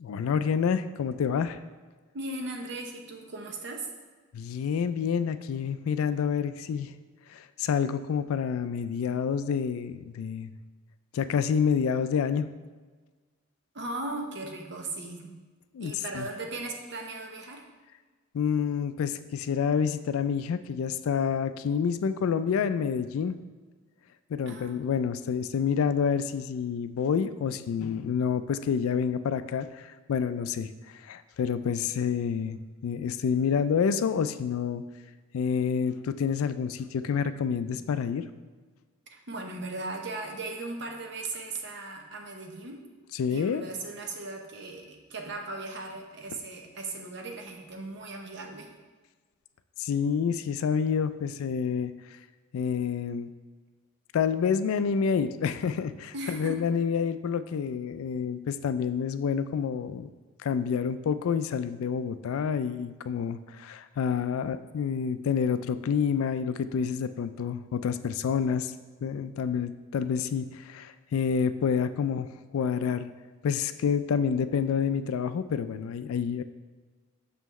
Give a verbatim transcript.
Hola Oriana, ¿cómo te va? Bien, Andrés, ¿y tú cómo estás? Bien, bien, aquí mirando a ver si salgo como para mediados de, de- ya casi mediados de año. Oh, qué rico, sí. ¿Y para Sí. dónde tienes planeado viajar? Mm, pues quisiera visitar a mi hija que ya está aquí mismo en Colombia, en Medellín. Pero pues, Ah, bueno, estoy, estoy mirando a ver si, si voy o si no, pues que ella venga para acá. Bueno, no sé. Pero pues eh, eh, estoy mirando eso o si no, eh, ¿tú tienes algún sitio que me recomiendes para ir? bueno, en verdad ya, ya he ido un par de veces a, a Medellín y en verdad es Sí. una ciudad que, que atrapa viajar ese, a ese lugar y la gente es muy amigable. Sí, sí he sabido, pues eh, eh, tal vez me anime a ir, tal vez me anime a ir por lo que eh, pues también es bueno como cambiar un poco y salir de Bogotá y como ah, eh, tener otro clima y lo que tú dices de pronto otras personas, eh, tal vez, tal vez sí eh, pueda como cuadrar, pues es que también dependo de mi trabajo, pero bueno, ahí, ahí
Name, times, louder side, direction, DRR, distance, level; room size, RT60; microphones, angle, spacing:
voice 1, 0.0-1.6 4.3-6.9 7.3-10.5 11.1-12.5 15.7-16.3 18.3-23.4 24.3-30.7 31.0-34.8 35.3-38.3 43.1-43.6 49.8-51.9 52.5-53.3 54.1-60.1 60.4-68.7 69.0-72.3 72.5-73.1 73.4-76.4, left 6 dB, 80° left, 12 dB, 0.3 m, -28 dB
voice 2, 2.1-3.9 13.7-15.4 15.8-17.7 24.5-24.9 39.1-42.9 43.3-48.7 56.1-56.7, right 2 dB, 55° right, 2 dB, 0.8 m, -38 dB
6.0 x 5.6 x 3.1 m, 1.4 s
head